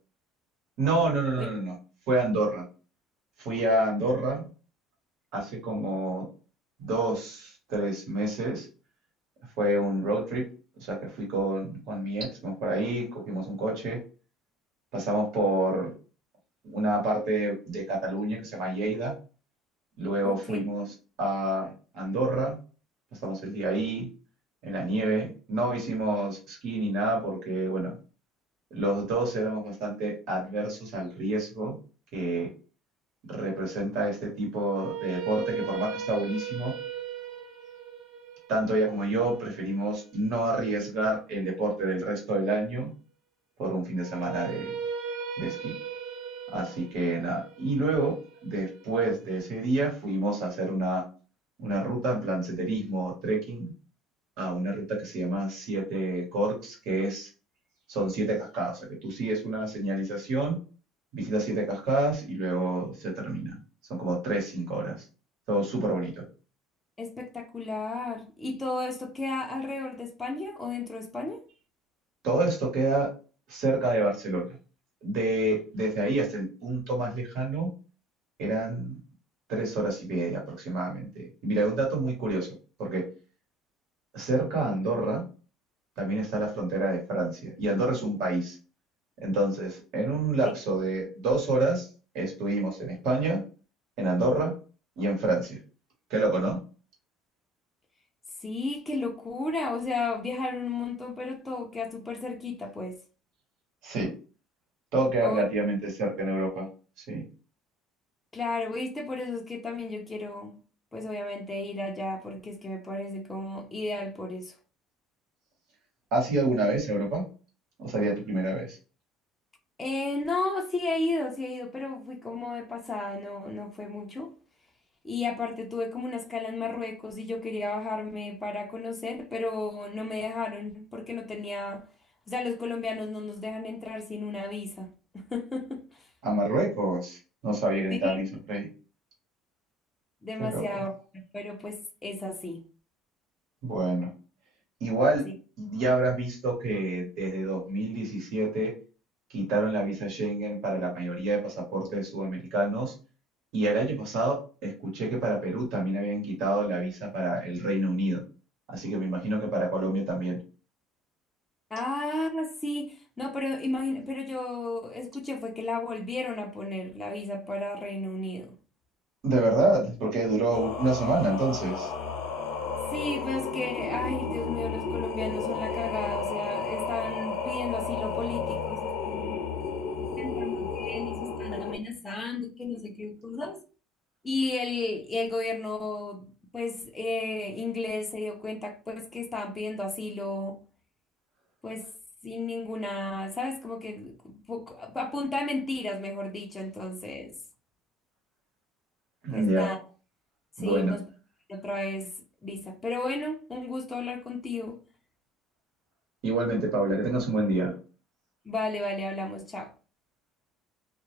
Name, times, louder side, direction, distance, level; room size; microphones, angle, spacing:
voice 1, 0.8-1.8 2.1-2.6 3.4-4.5 5.3-6.2 6.8-8.7 9.6-10.4 10.8-14.0 14.9-15.9 16.6-19.1 20.0-22.6 23.2-24.1 24.6-27.9 28.7-31.8 32.1-32.5 33.3-36.7 38.5-42.9 43.6-44.7 45.4-45.7 46.5-48.1 48.4-51.0 51.6-53.7 54.4-57.3 57.9-60.6 61.1-63.5 64.0-65.0 65.5-66.2 72.2-73.1 73.5-74.4 75.0-77.7 78.4-78.9 79.5-82.5 82.8-83.0 84.1-85.2 86.0-88.6 89.2-91.9 92.1-93.4 94.0-94.5 95.0-95.6 96.1-96.6 103.8-104.1 104.9-106.7 107.1-107.2 116.1-117.2 117.8-118.8 136.2-138.7 140.4-140.6 143.6-144.1 144.8-145.2 145.6-148.7 149.3-152.9 153.5-158.2 158.7-160.4 169.2-171.9 199.2-199.7 200.6-200.9 206.2-207.7, right 2 dB, 65° right, 1.1 m, -28 dB
voice 2, 20.2-20.6 67.0-71.4 90.4-90.5 98.4-103.0 105.2-105.4 108.3-110.6 110.9-114.5 119.8-124.3 125.0-131.9 132.3-134.9 135.1-135.8 137.9-138.2 140.2-140.9 141.3-142.6 161.7-168.5 172.9-179.4 180.2-183.6 184.2-186.3 186.5-190.6 191.6-191.9 192.2-197.3 199.3-199.8 200.6-201.0 201.5-202.1 202.4-204.8 208.5-209.7, left 2 dB, 15° left, 0.5 m, -33 dB
sound 1, 34.6-40.7 44.0-50.1, right 6 dB, 80° right, 0.5 m, -38 dB
Singing, 170.5-181.7, left 5 dB, 75° left, 0.7 m, -32 dB
2.3 x 2.0 x 3.1 m
cardioid pair, 145°, 0 cm